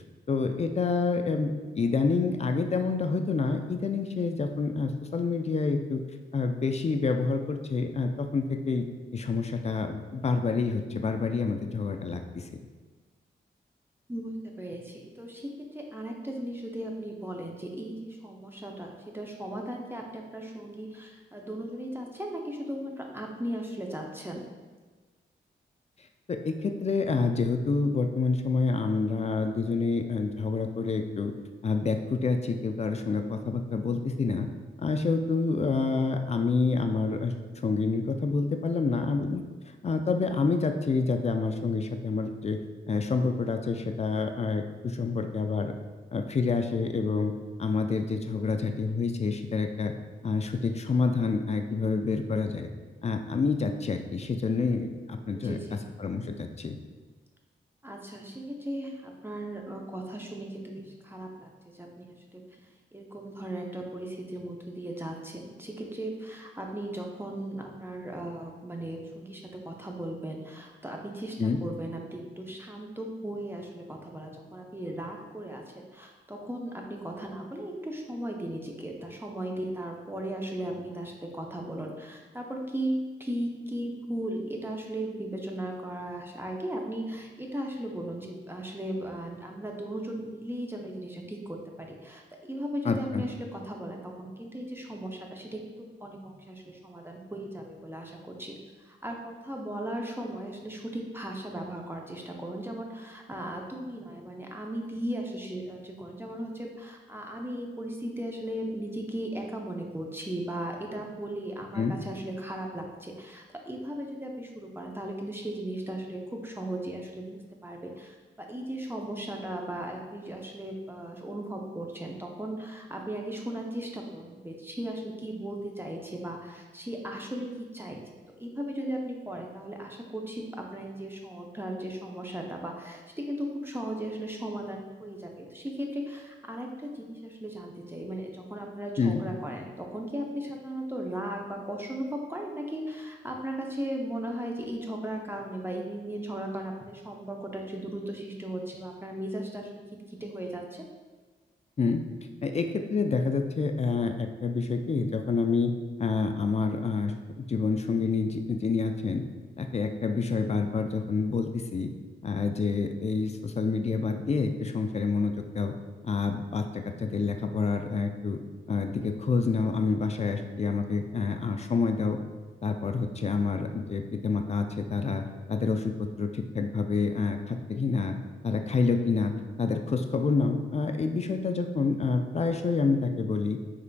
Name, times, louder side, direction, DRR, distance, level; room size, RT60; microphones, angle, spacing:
voice 1, 0.3-6.0 6.3-8.8 9.1-12.5 26.3-31.3 31.6-34.5 34.8-42.6 42.9-45.7 46.1-47.3 47.6-49.9 50.2-52.7 53.0-56.8 71.4-71.6 92.8-93.2 111.7-111.9 139.0-139.2 151.8-152.0 152.4-155.7 156.0-159.2 159.6-161.9 162.2-165.7 166.0-168.4 168.7-172.2 172.6-178.2 178.4-183.6, left 4 dB, 35° left, 6 dB, 0.4 m, -28 dB
voice 2, 14.1-24.5 55.3-55.8 57.8-62.4 62.9-71.3 71.6-98.5 98.9-130.4 130.7-149.7 150.1-150.8, right 1 dB, 10° right, 1 dB, 0.6 m, -37 dB
3.7 x 3.3 x 2.2 m, 1.4 s
cardioid pair, 50°, 20 cm